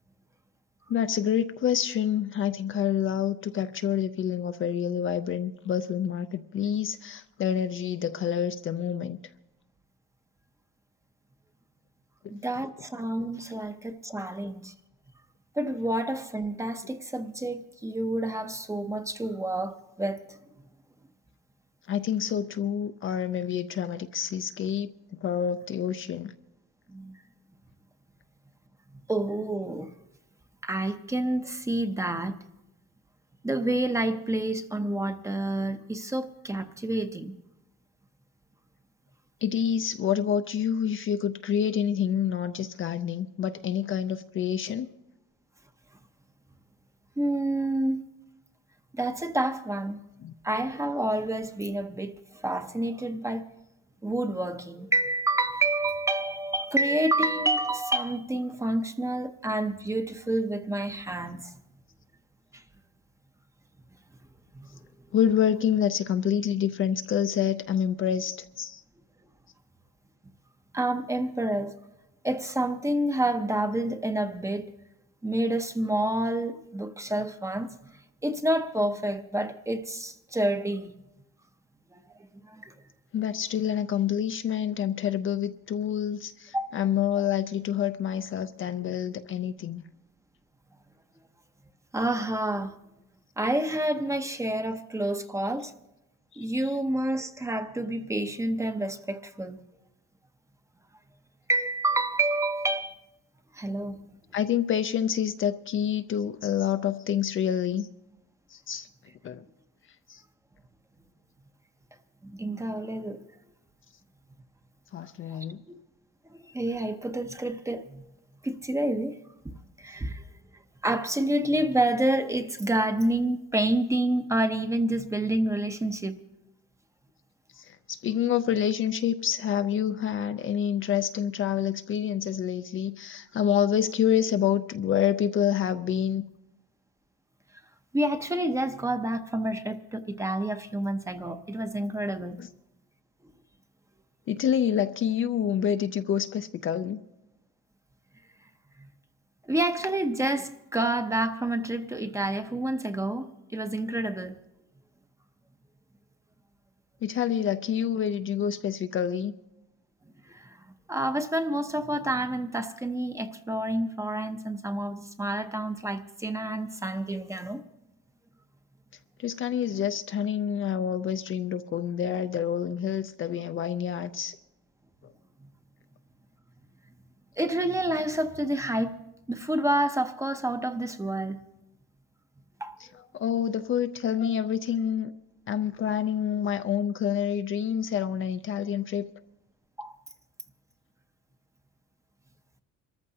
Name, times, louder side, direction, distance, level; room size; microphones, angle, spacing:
voice 1, 0.9-9.2 21.9-24.9 25.2-26.3 39.4-44.9 50.2-50.3 65.1-68.8 83.1-89.8 96.3-96.4 104.3-107.9 108.5-108.9 109.2-109.4 110.1-110.2 114.9-115.6 127.5-136.2 142.4-142.5 144.3-147.0 157.0-159.3 169.2-174.4 175.0-175.1 182.8-182.9 183.1-185.1 185.5-189.1, left 9 dB, 40° left, 0.4 m, -27 dB
voice 2, 12.3-14.7 15.5-20.4 26.9-27.2 28.9-29.9 30.6-32.4 33.4-37.3 47.2-48.0 48.9-50.0 50.4-53.5 54.0-61.6 62.5-62.6 64.5-64.8 70.7-71.8 72.2-74.7 75.2-77.8 78.2-80.9 81.9-82.0 82.4-82.7 86.5-86.7 91.9-92.8 93.4-95.7 96.4-99.6 101.5-103.0 103.5-104.0 112.2-113.2 115.3-115.4 115.7-115.8 116.3-118.1 118.4-119.2 119.4-120.2 120.8-126.2 137.9-142.4 148.8-148.9 149.4-154.4 160.3-160.6 160.9-167.6 175.4-175.5 177.4-179.0 179.3-181.4 182.6-182.8 189.8-190.0, right 1 dB, 10° right, 0.6 m, -28 dB
27.0 x 14.0 x 2.8 m
cardioid pair, 130°, 31 cm